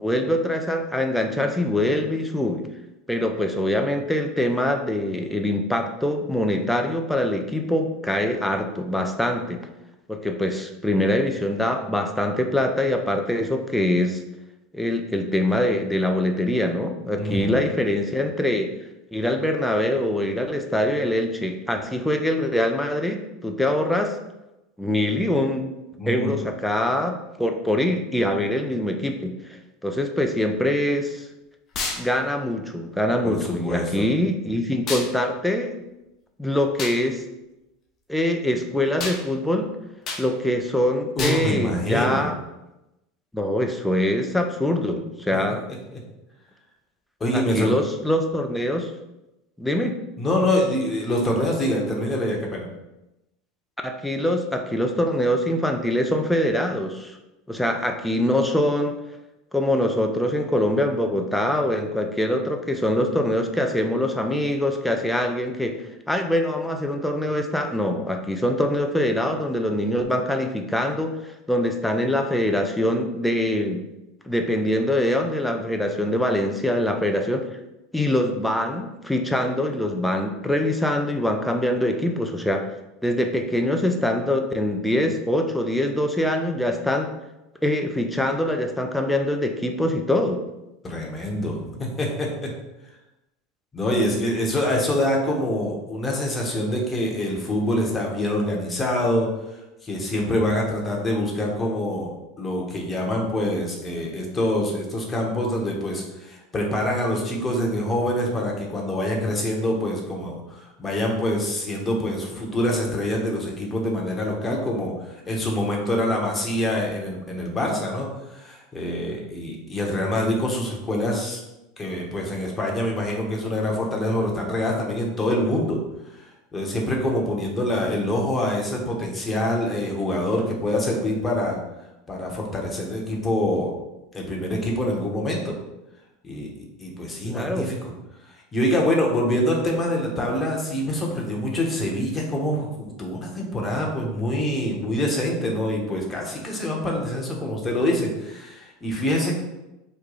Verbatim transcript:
vuelve otra vez a, a engancharse y vuelve y sube. Pero pues obviamente el tema del impacto monetario para el equipo cae harto, bastante, porque pues Primera División da bastante plata y aparte de eso que es el, el tema de, de la boletería, ¿no? Aquí la diferencia entre ir al Bernabéu o ir al estadio del Elche, así juegue el Real Madrid, tú te ahorras mil y un euros acá por, por ir y a ver el mismo equipo. Entonces pues siempre es... Gana mucho, gana mucho. Y aquí, y sin contarte lo que es eh, escuelas de fútbol, lo que son eh, ya... No, eso es absurdo. O sea, Oye, aquí me... los, los torneos... Dime. No, no, los torneos, digan, termínale ya que me... Aquí los, aquí los torneos infantiles son federados. O sea, aquí no son... como nosotros en Colombia, en Bogotá o en cualquier otro, que son los torneos que hacemos los amigos, que hace alguien que, ay, bueno, vamos a hacer un torneo esta. No, aquí son torneos federados donde los niños van calificando, donde están en la federación de, dependiendo de dónde, la Federación de Valencia, en la federación, y los van fichando y los van revisando y van cambiando de equipos. O sea, desde pequeños están en diez, ocho, diez, doce años, ya están Eh, fichándola, ya están cambiando de equipos y todo. Tremendo. No, y es que eso, eso da como una sensación de que el fútbol está bien organizado, que siempre van a tratar de buscar como lo que llaman pues eh, estos, estos campos donde pues preparan a los chicos desde jóvenes para que cuando vayan creciendo pues como vayan pues siendo pues futuras estrellas de los equipos de manera local, como en su momento era la Masía en, en el Barça, ¿no? Eh, y, y el Real Madrid con sus escuelas, que pues en España me imagino que es una gran fortaleza, pero están regadas también en todo el mundo. Entonces siempre como poniendo la, el ojo a ese potencial eh, jugador que pueda servir para, para fortalecer el equipo, el primer equipo en algún momento. Y, y pues sí, claro. Magnífico. Y oiga, bueno, volviendo al tema de la tabla, sí me sorprendió mucho el Sevilla, como tuvo una temporada pues muy, muy decente, ¿no? Y pues casi que se van para el descenso, como usted lo dice. Y fíjese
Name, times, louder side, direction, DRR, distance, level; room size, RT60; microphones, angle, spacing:
voice 1, 0.0-2.6 3.1-9.6 10.1-14.2 14.7-18.7 19.1-24.2 24.8-25.7 26.1-29.6 29.8-31.3 32.0-35.8 36.4-37.2 38.1-39.7 40.2-42.3 43.3-45.6 47.3-48.9 49.6-50.0 53.8-57.2 57.5-59.0 59.5-73.8 74.3-77.4 77.9-82.7 83.0-87.1 87.6-90.4 137.2-137.7, left 1 dB, 5° left, 4 dB, 0.5 m, -24 dB
voice 2, 17.2-17.5 26.0-26.3 33.2-34.1 41.2-42.3 45.3-45.4 45.9-46.0 47.2-47.7 50.2-52.6 90.8-92.5 93.7-99.3 99.8-102.1 102.4-121.4 121.8-125.8 126.1-131.6 132.1-133.7 134.1-135.6 136.2-137.9 138.5-149.3, left 1 dB, 20° left, -1 dB, 1.0 m, -25 dB
sound 1, 31.7-32.0 34.9-35.1 36.8-37.0 39.0-39.2 40.1-40.2 41.2-41.4, left 4 dB, 45° left, 0.6 m, -29 dB
3.2 x 2.2 x 3.8 m, 0.95 s
hypercardioid pair, 90°, 0 cm